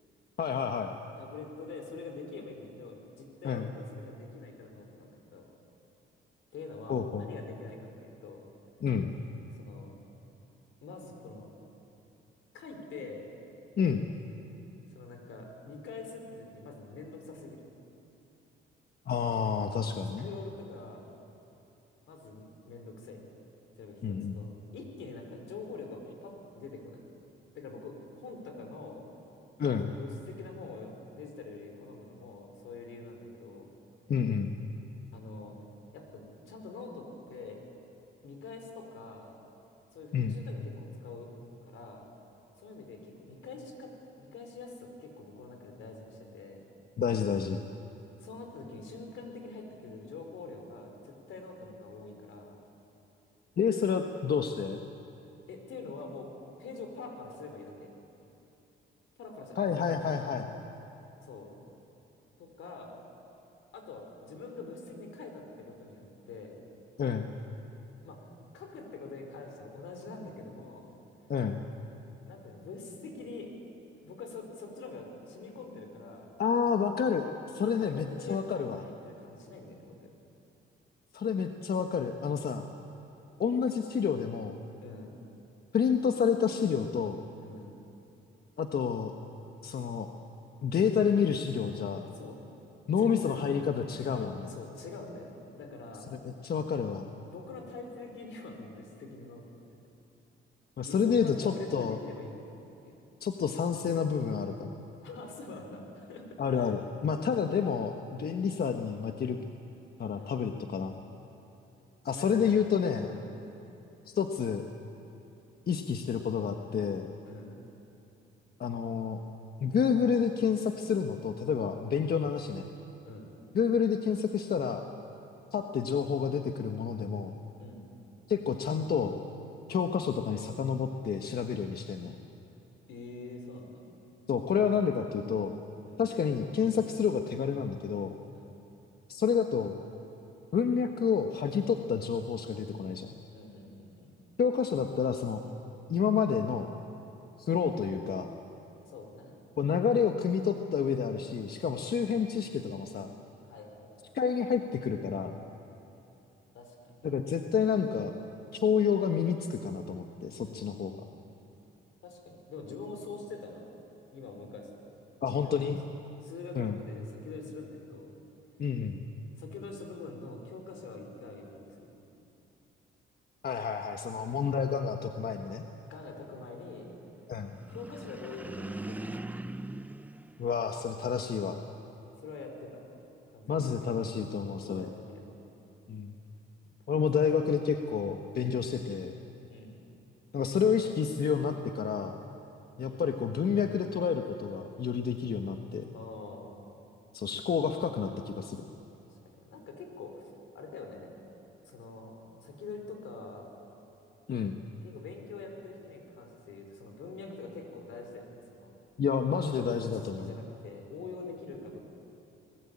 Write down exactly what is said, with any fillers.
はいはタブレットでそれができればいいんだけど、実いはい。はい。態はまだそれができないからノートなんだけど、っていうのはほうほ何ができないかっていうと、う。うん。その、まずこの、書いて、うん。そのなんか、見返すって時にまずめんどくさすぎる。ああ、確かにね。スクロールとか、まずめんどくさいっていうのがうん。う一つと、ん。一気になんか情報量がパパッと出てこない。だから僕、本とかの、うん。そういう物質的な本をデジタルより好むのもそういう理由なんだけど、うんうん。あの、やっぱちゃんとノートって見返すとか、そういううん。復習とか結構使うから、そういう意味で結構見返しか、見返しやすさって結構僕の中で大事にしてて、大事大事。そうなった時に瞬間的に入ってくる情報量が絶対ノートの方が多いから、え、それはどうして？え、っていうのはもうページをパラパラすればいいだけ。パラパラしたらはいはいはいはい。そう。とか、あとは自分が物質的に書いたってことによって、うん。まあ、書くってことに関しては同じなんだけども、うん。なんていうの、物質的に僕はそ、そっちの方が染み込んでるから、ああ、わかる。それね、めっちゃわかるわ。変なこと書いてる感じしないんだよね、僕。それめっちゃわかる。あのさ、同じ資料でも、うん、プリントされた資料と、うん、あと、その、データで見る資料じゃ、そう。脳みその入り全然、方違うよね。そう、違うんだよ。だから、それめっちゃわかるわ。僕の足りてる気には物質的にノートって。理それで言うと、ちょ想だったらデっと、ジタルできればいいのにっていう。ちょっと賛成な部分あるかも。あ、そうなんだ。あるある。まあ、ただでも、便利さに負けるからタブレットかな。あ、それで言うとね、一つ意識してることがあって、うん、あの、Google で検索するのと、例えば勉強の話ね。うん、Google で検索したら、パッて情報が出てくるものでも、うん。結構ちゃんと教科書とかに遡って調べるようにしてんの。ええー、そうなんだ。そう、これはなんでかっていうと、確かに検索する方が手軽なんだけど、うん、それだと文脈を剥ぎ取った情報しか出てこないじゃん。うん、うん、うん。教科書だったら、その、今までのフローというか、そうだね。こう流れを汲み取った上であるし、しかも周辺知識とかもさ、はいはいはい。視界に入ってくるから、確かに。だから絶対なんか、教養が身につくかなと思って、そっちの方が。確かに。でも自分もそうしてたな。今思い返すと。あ、その、本当に。数学とかうん。で先取りするんだけど、うんうん。先取りした部分の教科書は一回は読むようにする。はいはいはい。その問題をガンガン解く前にね。考え解く前に、うん。教科書がどういうこと言ってるかっていう。うわぁ、それ正しいわ。それはやってた。完全に。マジで正しいと思う、それ。そうじゃないといけない。うん。俺も大学で結構勉強してて、うん。なんかそれを意識するようになってから、やっぱりこう文脈で捉えることがよりできるようになって、ああ。そう思考が深くなった気がする。確かに。なんか結構、あれだよね。その、先取りとか、うん。結構勉強やってる人に関して言うと、その文脈とか結構大事だよね。その、いや、マジで大事だと思う。知識じゃなくて応用できるかどうか。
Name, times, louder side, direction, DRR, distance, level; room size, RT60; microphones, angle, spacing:
voice 1, 0.4-0.9 3.4-3.7 6.9-7.3 8.8-9.1 13.8-14.0 19.1-20.3 24.0-24.4 29.6-29.9 34.1-34.5 40.1-40.4 47.0-47.6 53.6-54.8 59.6-60.5 67.0-67.3 71.3-71.6 76.4-78.8 81.1-82.6 83.4-84.6 85.7-87.2 88.6-89.1 89.6-90.1 90.6-92.0 92.9-94.3 96.2-97.1 100.8-102.0 103.2-104.7 106.4-109.4 110.0-111.0 112.0-113.1 114.1-114.6 115.7-117.1 118.6-119.2 119.6-122.6 123.5-124.8 125.5-127.3 128.3-129.2 129.7-132.1 134.3-135.5 136.0-138.1 139.1-139.8 140.5-143.1 144.4-145.4 145.9-146.7 147.4-148.3 149.6-153.1 154.1-155.4 157.0-158.1 158.5-160.9 165.2-165.8 166.5-166.8 168.6-169.0 173.4-175.6 177.3-177.5 180.4-181.6 183.5-184.9 185.9-186.2 186.9-189.2 190.3-192.2 192.8-195.9 197.1-198.6 204.3-204.6 209.0-210.3, left 6 dB, 50° left, 5 dB, 1.3 m, -29 dB
voice 2, 1.0-5.5 6.5-8.4 9.5-9.9 10.8-11.5 12.5-13.3 15.0-17.7 20.2-21.1 22.1-23.2 23.8-27.0 27.5-29.0 29.8-33.7 35.1-35.6 35.9-37.6 38.2-39.3 39.9-41.3 41.6-42.1 42.6-43.9 44.2-46.6 48.2-52.6 55.5-56.3 56.6-57.9 59.2-60.4 61.2-61.5 62.4-63.0 63.7-66.6 68.0-68.3 68.5-70.9 72.3-73.5 74.0-76.3 76.6-76.8 77.6-80.1 84.8-85.1 87.4-87.7 92.1-92.4 93.0-93.4 94.1-96.1 97.3-99.6 100.8-102.4 102.8-103.0 105.0-106.7 110.1-110.6 112.1-112.6 113.0-113.2 117.2-117.6 123.0-123.3 127.6-127.9 132.9-133.8 135.9-136.1 138.3-138.6 143.3-144.1 148.9-149.4 153.5-154.1 156.5-157.2 160.4-161.1 162.0-163.7 164.1-164.8 165.4-165.7 166.2-168.1 169.4-172.0 174.3-174.4 175.9-176.9 177.7-179.6 182.2-182.9 183.3-184.0 184.6-185.2 187.1-187.3 188.3-188.6 189.5-189.7 192.9-193.1 195.9-196.6 199.1-201.1 201.6-203.5 204.8-208.3 208.6-208.7 209.3-211.8, left 3 dB, 80° left, 3 dB, 5.3 m, -45 dB
sound 1, 177.5-181.1, right 1 dB, 10° right, 0.7 m, -41 dB
27.0 x 20.5 x 8.7 m, 2.9 s
cardioid pair, 90°, 20 cm